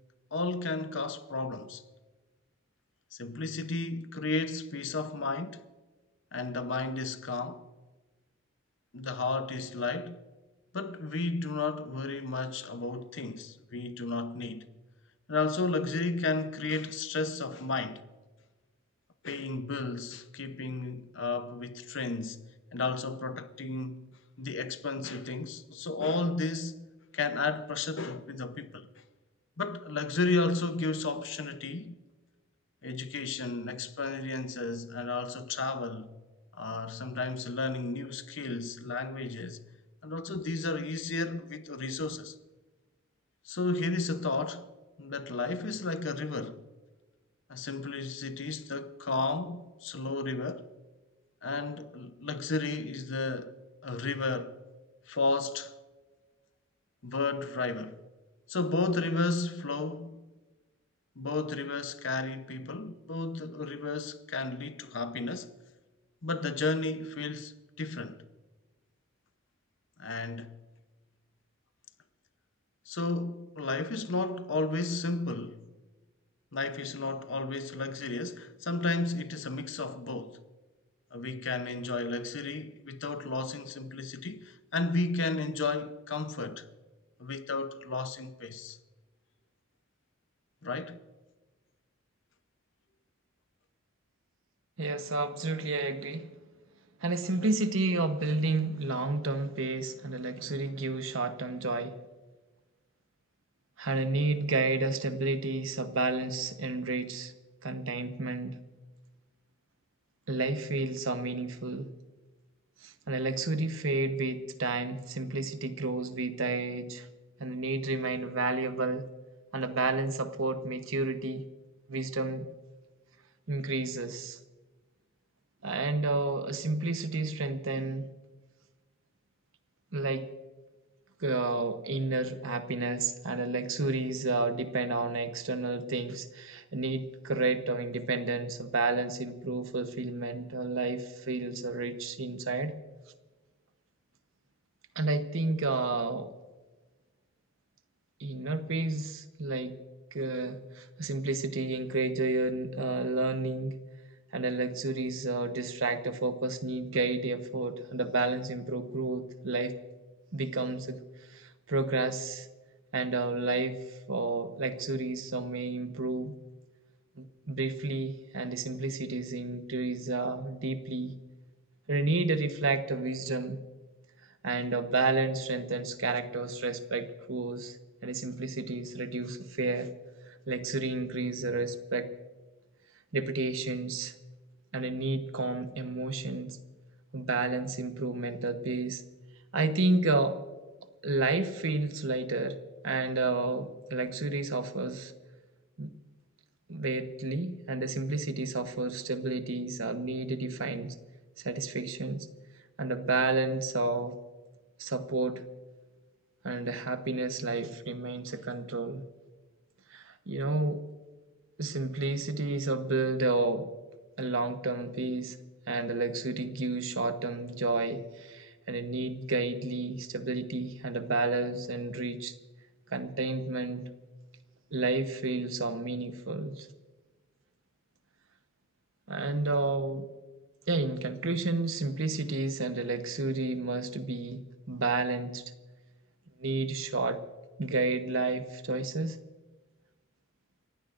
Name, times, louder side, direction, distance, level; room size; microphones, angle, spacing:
voice 1, 0.3-1.8 3.1-5.6 6.3-7.6 8.9-10.2 10.7-14.7 15.3-18.0 19.2-22.4 22.7-24.1 24.4-26.9 27.1-29.0 29.6-32.0 32.8-36.1 36.5-39.6 40.0-42.3 43.4-44.7 45.0-46.6 47.5-50.7 51.4-53.5 53.8-54.6 55.1-55.7 57.0-58.0 58.5-60.2 61.2-65.5 66.2-68.2 70.0-70.6 72.9-75.6 76.5-80.4 81.1-86.7 87.2-88.8 90.6-91.0, left 3 dB, 65° left, 0.8 m, -33 dB
voice 2, 94.8-96.3 97.0-102.0 103.8-107.3 107.6-108.6 110.3-111.9 112.8-117.1 117.4-119.0 119.5-121.4 121.9-122.5 123.5-124.4 125.6-128.1 129.9-130.3 131.2-142.7 145.0-146.3 148.2-149.7 150.1-153.7 154.3-159.7 160.3-161.0 161.3-162.5 162.9-166.3 167.2-171.1 171.9-173.6 174.4-177.8 178.0-179.9 180.3-182.1 183.1-184.1 184.7-186.6 187.1-189.0 189.5-190.4 191.0-192.6 192.8-195.1 195.8-195.9 196.7-201.0 201.4-202.3 202.8-204.2 204.8-205.4 206.4-209.0 209.9-210.8 211.6-213.7 214.2-215.4 215.7-222.3 222.9-223.9 224.7-226.7 229.1-230.1 230.7-235.4 236.4-237.2 237.6-239.2, right 3 dB, 75° right, 1.1 m, -31 dB
28.5 x 15.5 x 2.6 m
head